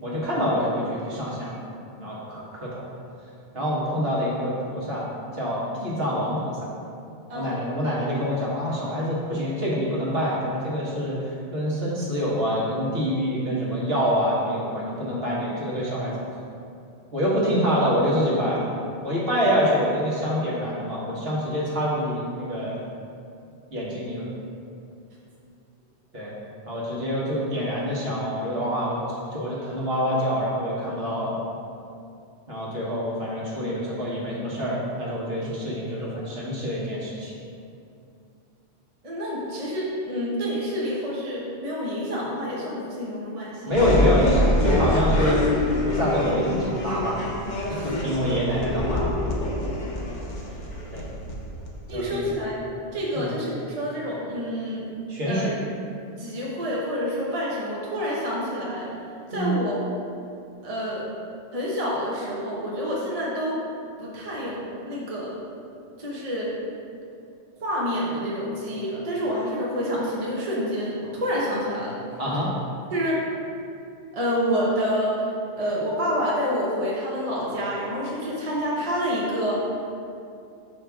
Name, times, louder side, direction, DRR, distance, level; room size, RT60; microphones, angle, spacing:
voice 1, 0.0-1.5 2.0-2.9 3.5-5.1 5.3-6.7 7.3-16.2 17.1-18.6 19.0-22.8 23.7-24.3 26.1-26.3 26.7-29.0 29.3-31.4 32.5-37.3 43.7-47.2 47.8-49.1 50.9-51.1 51.9-52.3 53.1-53.3 55.1-55.5 59.3-59.5 72.2-72.5, equal, 55° right, -6 dB, 1.6 m, -26 dB
voice 2, 39.0-43.6 47.7-48.0 51.9-52.6 52.9-54.9 55.3-55.6 56.2-58.9 59.3-59.8 60.6-61.1 61.5-63.6 64.0-65.3 66.0-66.5 67.6-72.0 72.9-73.2 74.1-75.2 75.5-79.6, equal, 35° right, -5 dB, 0.9 m, -28 dB
sound 1, 43.7-52.3, left 1 dB, 45° left, 0.9 m, -25 dB
5.9 x 5.5 x 3.6 m, 2.5 s
omnidirectional pair, 1.2 m